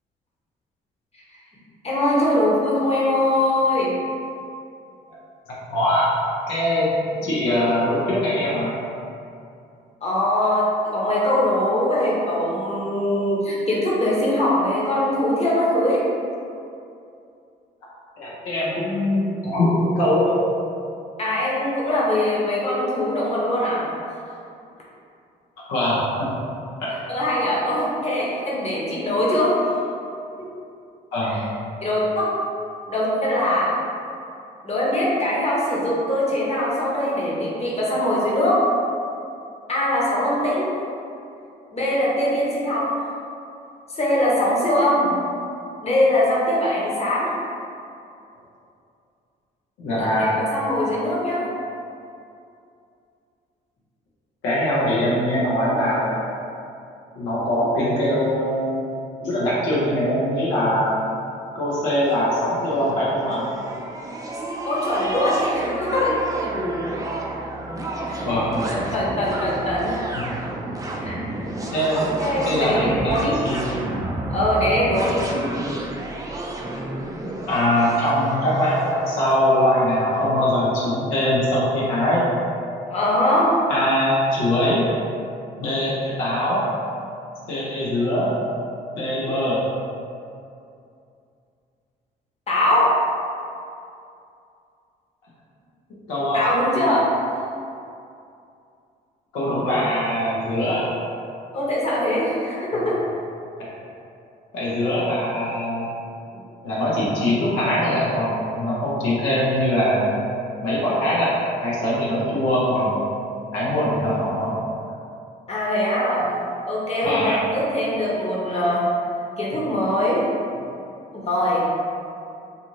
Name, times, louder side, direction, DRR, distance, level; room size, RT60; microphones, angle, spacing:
voice 1, 1.8-3.9 10.0-16.0 21.2-23.8 27.1-29.7 30.4-30.5 31.2-31.3 31.8-32.4 32.9-33.7 34.6-38.6 39.7-40.7 41.7-42.9 43.9-45.2 45.8-47.3 50.0-51.5 64.6-66.2 68.1-68.3 68.6-70.0 71.0-71.2 72.2-73.3 74.3-75.3 82.9-83.5 92.5-92.9 96.3-97.1 101.5-103.0 115.5-116.3 116.7-118.9 119.4-120.3 121.1-121.6, left 1 dB, 30° left, -6 dB, 0.9 m, -22 dB
voice 2, 5.7-6.1 6.5-6.9 7.2-8.7 18.2-20.3 25.7-26.1 26.8-26.9 31.1-31.4 49.8-50.4 54.4-56.2 57.1-58.8 59.2-60.9 61.5-63.4 68.2-68.7 71.7-72.0 72.4-73.6 77.5-82.2 83.7-84.8 85.6-86.6 87.5-88.3 88.9-89.6 96.1-96.5 99.3-100.9 104.5-105.9 106.6-110.1 110.6-111.3 111.6-113.1 113.5-114.5 117.0-117.4, left 1 dB, 85° left, -7 dB, 0.7 m, -22 dB
sound 1, 62.1-79.2, right 1 dB, 15° right, 0.5 m, -31 dB
2.6 x 2.5 x 3.0 m, 2.5 s
supercardioid pair, 60°, 20 cm